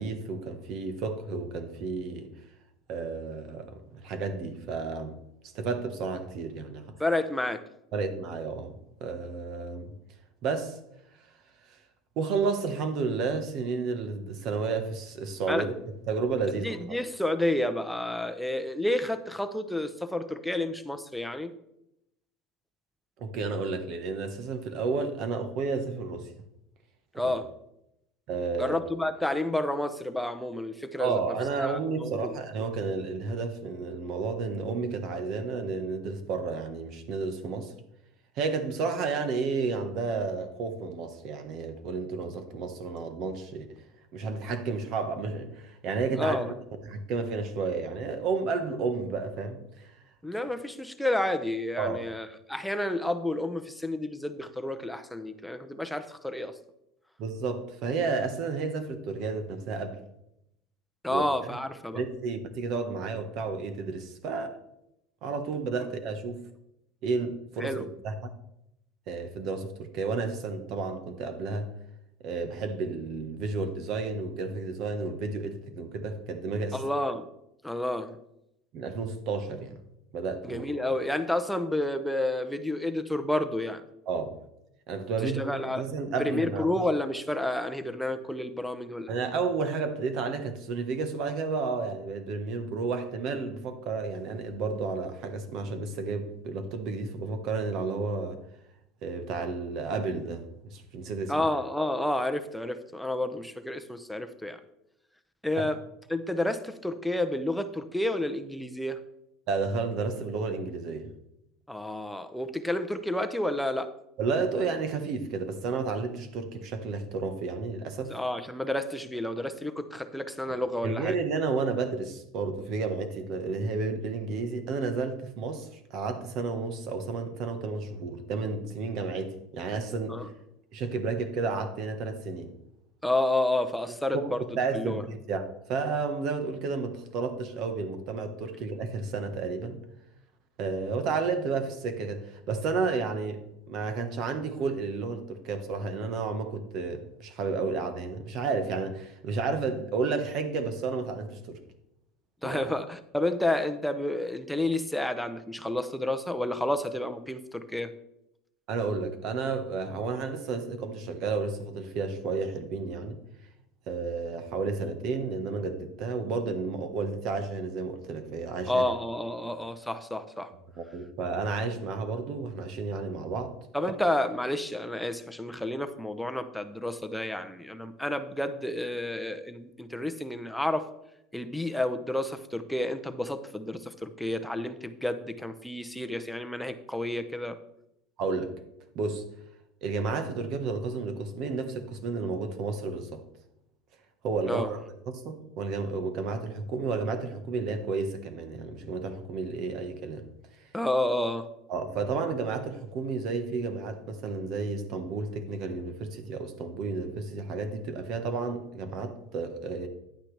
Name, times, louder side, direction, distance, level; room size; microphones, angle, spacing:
voice 1, 0.0-2.3 2.9-5.1 5.5-6.9 7.9-8.7 9.0-9.9 10.4-10.8 12.2-15.7 16.1-16.7 23.2-26.3 27.2-27.3 28.3-28.8 31.0-37.7 38.4-43.7 44.1-46.5 46.8-49.6 51.8-52.0 57.2-60.0 61.1-61.6 61.9-64.6 65.2-66.5 67.0-68.1 69.1-71.7 72.2-76.8 78.7-79.8 80.1-81.0 84.1-84.4 84.9-86.7 89.1-98.4 99.0-101.5 105.6-105.7 109.5-111.1 114.2-118.2 120.5-120.6 120.8-130.2 130.7-132.5 134.5-139.8 140.6-143.4 143.7-151.6 152.4-152.6 158.7-163.2 163.9-168.9 170.8-173.6 188.2-188.5 188.9-189.2 189.8-193.2 194.2-194.8 195.1-200.3 201.7-209.9, right 4 dB, 55° right, 1.3 m, -32 dB
voice 2, 7.0-7.6 15.5-15.7 16.6-21.5 27.1-27.5 28.5-32.3 46.2-46.5 50.2-56.5 61.0-62.0 67.6-67.9 76.7-77.2 77.6-78.2 80.4-83.8 85.2-85.8 86.2-89.1 101.3-104.6 105.4-105.8 106.1-109.0 111.7-113.9 118.1-121.1 130.1-130.3 133.0-135.0 152.4-157.9 168.7-170.5 173.7-180.9 181.3-187.6 194.4-194.7 200.7-201.5, left 1 dB, 5° left, 0.7 m, -30 dB
10.0 x 8.9 x 3.4 m
supercardioid pair, 125°, 0 cm